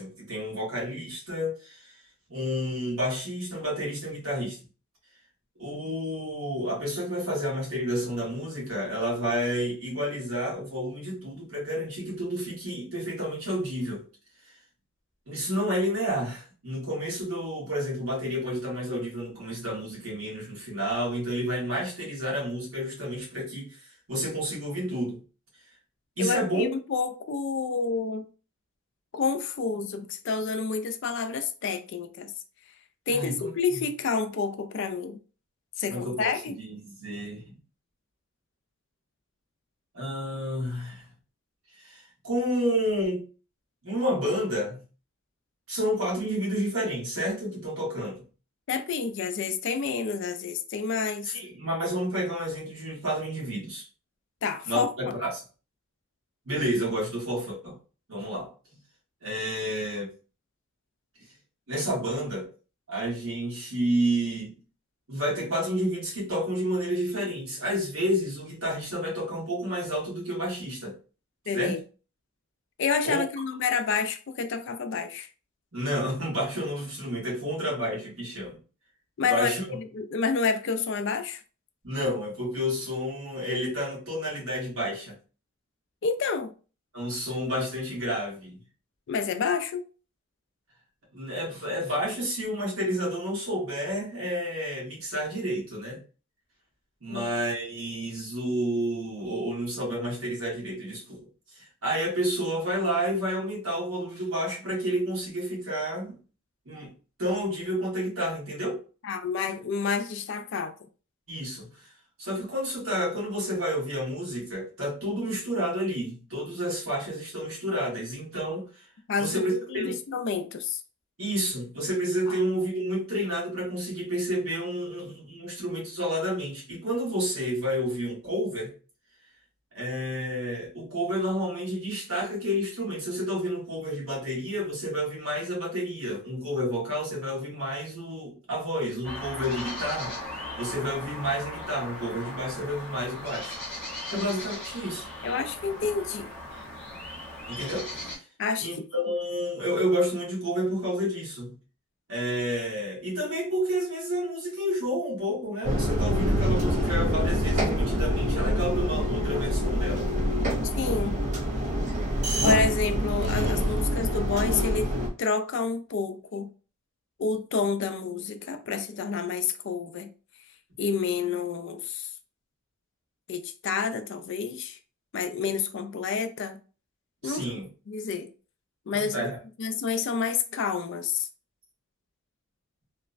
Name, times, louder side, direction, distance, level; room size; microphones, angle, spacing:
voice 1, 0.0-1.9 2.3-4.6 5.6-14.0 15.3-25.2 26.2-26.7 33.1-33.8 35.9-36.3 36.7-37.6 39.9-41.0 41.7-43.2 43.8-44.8 45.7-48.2 51.2-53.9 54.7-55.4 56.4-57.8 58.1-58.5 59.2-60.1 61.7-62.5 62.9-64.5 65.1-71.0 71.5-71.8 73.0-73.2 75.7-78.6 79.2-79.8 81.8-85.2 86.9-88.6 91.1-96.0 97.0-101.2 101.5-106.2 106.6-106.9 107.2-108.8 111.3-111.7 112.2-118.9 119.2-120.0 121.2-128.7 129.7-143.6 144.1-145.1 146.5-146.7 147.5-148.2 148.6-151.6 152.1-160.1 177.2-177.7 178.9-179.4, equal, 70° right, 1.3 m, -30 dB
voice 2, 26.2-28.3 29.1-32.3 33.1-35.2 35.8-36.6 48.7-51.3 54.4-54.9 71.5-71.8 72.8-75.3 79.2-81.4 86.0-86.5 89.1-89.8 97.1-97.3 109.0-110.7 119.1-120.8 122.3-122.4 144.1-144.3 145.2-146.3 148.4-148.7 160.7-161.2 162.4-164.9 165.2-166.5 167.2-170.1 170.8-172.1 173.3-174.8 175.1-176.6 177.2-177.4 177.9-178.3 178.9-179.3 179.6-181.3, left 5 dB, 55° left, 0.3 m, -29 dB
sound 1, 139.0-148.2, left 1 dB, 5° left, 0.8 m, -38 dB
sound 2, 155.6-165.1, equal, 30° right, 0.5 m, -26 dB
3.0 x 2.1 x 2.5 m
head